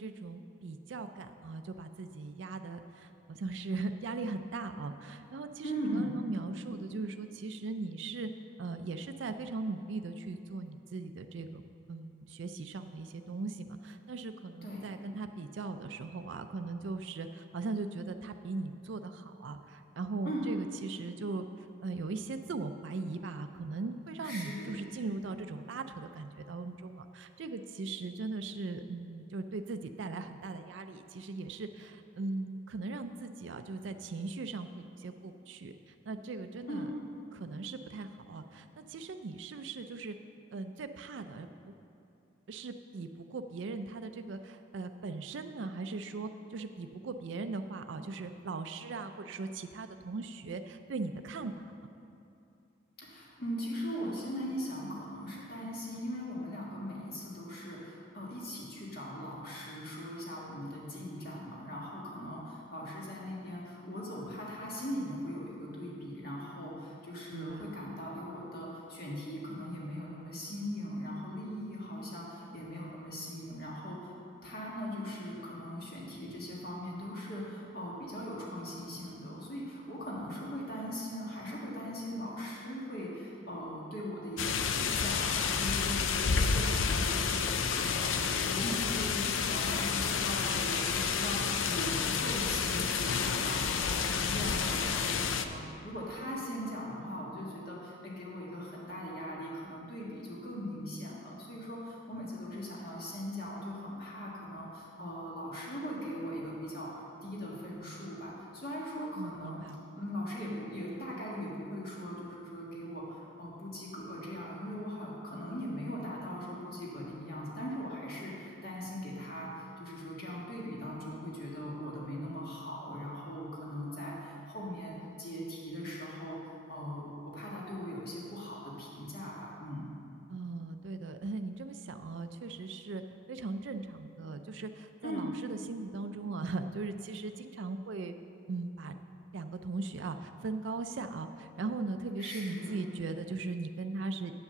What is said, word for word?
这种比较感啊，就把自己压得好像是压力很大啊。然后其实你刚刚嗯。描述的就是说，其实你是呃，也是在非常努力地去做你自己的这个，嗯，学习上的一些东西嘛。但是可能在对。跟他比较的时候啊，可能就是好像就觉得他比你做得好啊，然后这个其嗯。实就，呃，有一些自我怀疑吧，可能会让你就是是。进入到这种拉扯的感觉当中啊。这个其实真的是，嗯，就是对自己带来很大的压力，其实也是，嗯，可能让自己啊，就是在情绪上会有些过不去，那这个真的嗯。可能是不太好啊。那其实你是不是就是，呃，最怕的不是比不过别人他的这个，呃，本身呢？还是说就是比不过别人的话啊，就是老师啊，或者说其他的同学对你的看法呢？嗯，其实我现在一想可能是担心，因为我们两个每一次都是，呃，一起去找老师说一下我们的进展嘛。然后可能老师在那边我总怕他心里面会有一个对比，然后就是会感到，哎，我的选题可能也没有那么新颖，然后立意好像也没有那么新颖。然后他呢，就是可能选题这些方面都是，呃，比较有创新性的。所以我可能是会担心还是会担心老师会，呃，对我的一个评价吧。因为就是特别想给自己一个明确的目标，然后知道我也是需要有用心去把它，呃，实践下来的。呃，如果他先讲的话，我就觉得，哎，给我一个很大的压力，可能对比就更明显了。所以说我每次都是想要先讲，我就很怕可能，呃，老师会给我一个比较低的分数吧。虽然说可嗯，明能，白了。嗯，老师也不也大概率也不会说就是说给我，呃，不及格这样，因为我好可能也没有达到说不及格那个样子。但是我还是担心给他就是说这样对比当中会觉得我的没那么好，然后可能在后面解题的时候，呃，我怕他对我有一些不好的评价吧，嗯。嗯，对的。你这么想啊，确实是非常正常的。就是在老师的嗯。心目当中啊，就是其实经常会，嗯，把两个同学啊，分高下啊。然后呢，特别是你自己是。觉得就是你跟他是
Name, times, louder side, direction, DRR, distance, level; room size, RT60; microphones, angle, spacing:
voice 1, 0.0-8.3 8.6-11.6 11.9-36.9 37.3-40.1 40.5-41.7 42.5-51.7 67.3-67.7 94.7-95.0 109.2-109.8 130.3-133.0 133.3-138.1 138.5-138.9 139.3-144.3, right 3 dB, 70° right, 8 dB, 0.4 m, -39 dB
voice 2, 5.6-6.2 14.6-14.9 20.2-20.5 24.2-24.7 36.7-36.8 53.0-74.1 74.4-109.6 109.9-129.9 135.0-135.3 142.2-142.8, equal, 50° left, -5 dB, 1.6 m, -40 dB
sound 1, 84.4-95.4, left 5 dB, 80° left, 0.5 m, -30 dB
8.4 x 7.3 x 6.7 m, 2.6 s
head